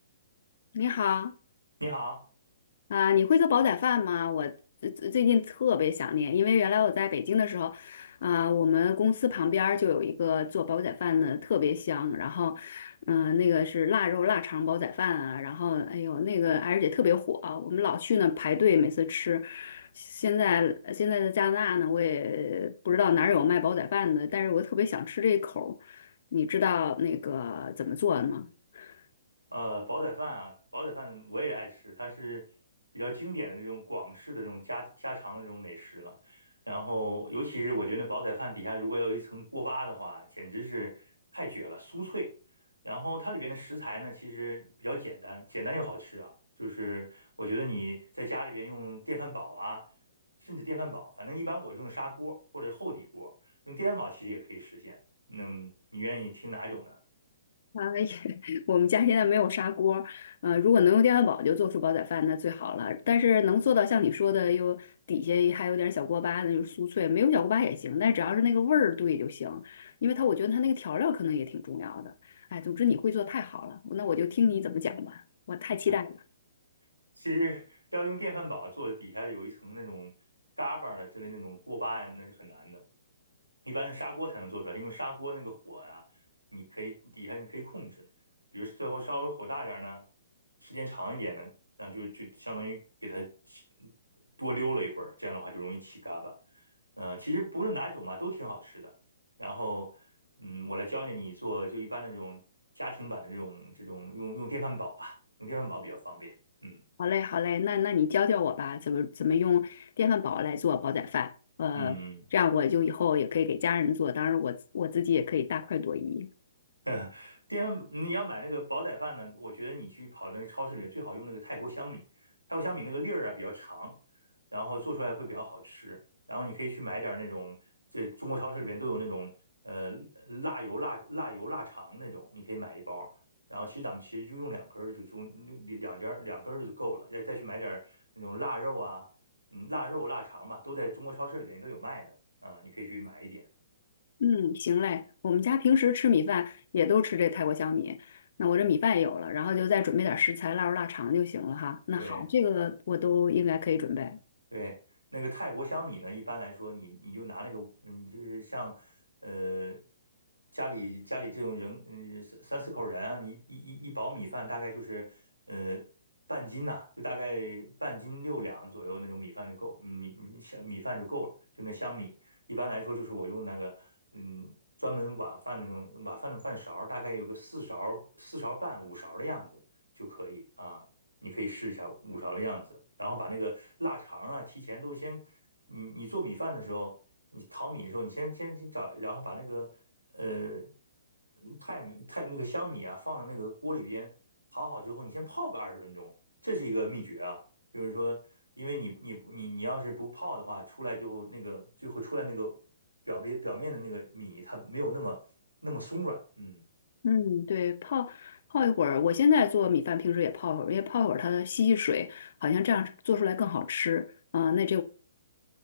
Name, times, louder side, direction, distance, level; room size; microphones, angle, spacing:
voice 1, 0.7-1.3 2.9-4.5 4.8-26.0 26.3-28.5 28.8-28.9 57.7-72.1 72.5-75.2 75.5-76.1 107.0-111.3 111.6-111.9 112.3-116.3 144.2-148.0 148.4-154.2 207.0-214.1 214.3-214.8, left 8 dB, 50° left, 0.9 m, -27 dB
voice 2, 1.8-2.2 29.5-32.4 32.9-41.0 41.3-42.3 42.8-46.3 46.6-49.8 50.4-53.3 53.7-55.0 55.3-57.0 77.2-80.1 80.6-82.8 83.6-86.0 86.5-88.1 88.5-90.1 90.6-93.9 94.4-96.3 97.0-98.9 99.4-99.9 100.4-102.4 102.8-106.3 106.6-106.8 111.7-112.3 116.8-122.0 122.5-123.9 124.5-126.0 126.3-127.6 127.9-129.3 129.6-133.1 133.5-139.1 139.5-142.1 142.4-143.4 152.0-152.3 154.5-154.8 155.1-158.9 159.2-159.8 160.5-165.1 165.5-165.9 166.3-179.6 180.0-180.8 181.2-185.2 185.7-187.0 187.3-189.7 190.1-190.7 191.4-194.1 194.5-196.1 196.4-197.4 197.7-198.2 198.6-202.5 203.1-205.2 205.6-206.6, right 1 dB, 85° right, 4.0 m, -37 dB
11.0 x 9.0 x 2.8 m
figure-of-eight pair, 125°, 0 cm